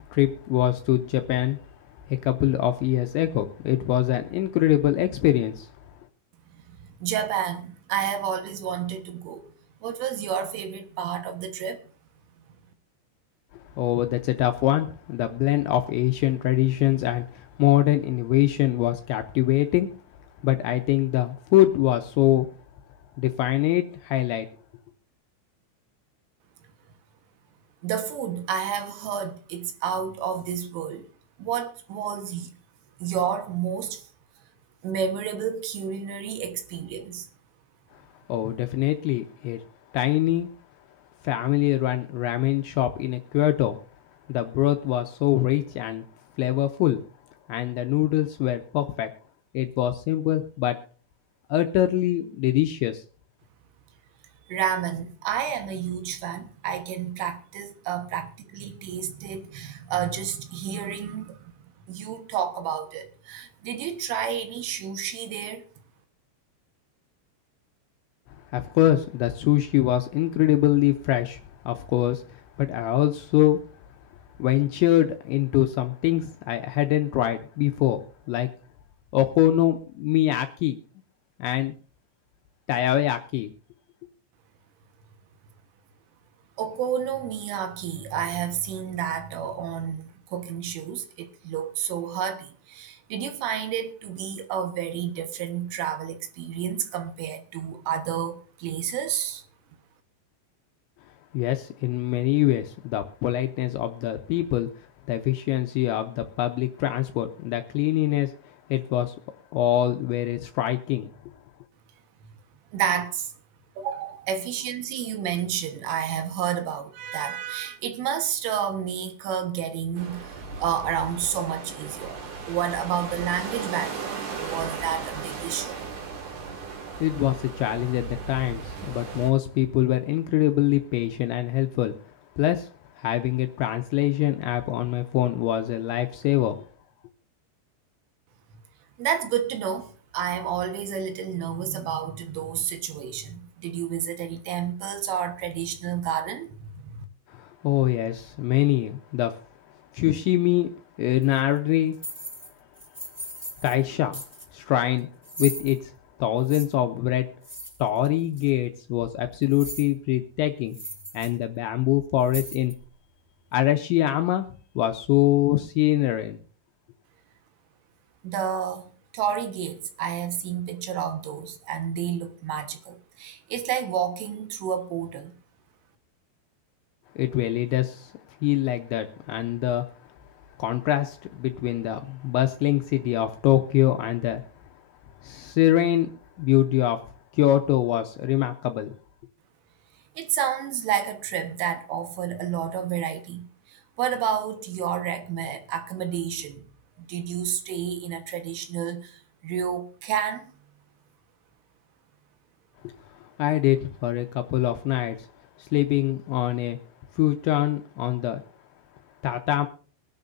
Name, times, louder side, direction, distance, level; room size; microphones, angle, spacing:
voice 1, 0.0-1.6 2.1-5.7 13.5-19.9 20.4-22.5 23.2-24.5 37.9-38.0 38.3-39.6 39.9-40.5 41.2-43.8 44.3-46.0 46.4-47.0 47.5-49.1 49.5-50.8 51.5-53.0 68.5-73.6 74.4-78.0 78.3-78.5 79.1-80.8 81.4-81.7 82.7-83.5 101.3-104.7 105.1-109.2 109.5-111.1 127.0-131.9 132.4-132.7 133.0-136.7 147.3-149.3 149.9-150.7 151.0-152.0 153.6-154.2 154.5-155.1 155.4-155.9 156.2-157.3 157.8-160.8 161.1-162.7 163.5-164.5 164.8-166.4 177.2-178.1 178.4-179.9 180.6-184.4 185.2-186.1 186.4-187.0 187.3-188.9 202.8-202.9 203.2-205.3 205.6-206.8 207.1-208.4 209.2-209.7, left 14 dB, 80° left, 2.8 m, -24 dB
voice 2, 7.0-9.5 9.8-11.8 27.8-31.1 31.4-32.5 33.0-34.1 34.8-37.3 54.5-61.5 61.9-65.7 86.6-99.4 112.7-113.3 113.8-125.8 139.0-147.1 168.2-175.4 190.2-196.6 197.0-200.5, right 9 dB, 75° right, 3.8 m, -30 dB
sound 1, 120.0-129.3, right 5 dB, 55° right, 4.0 m, -36 dB
sound 2, 151.2-151.4 151.9-152.5 152.8-153.8 154.1-154.4 155.2-155.8 156.4-156.6 157.4-158.1 158.4-158.5 159.4-159.9 160.3-160.4 160.7-161.3 161.6-161.7 162.2-162.9, equal, 5° right, 2.8 m, -37 dB
23.0 x 11.0 x 2.7 m
omnidirectional pair, 5.8 m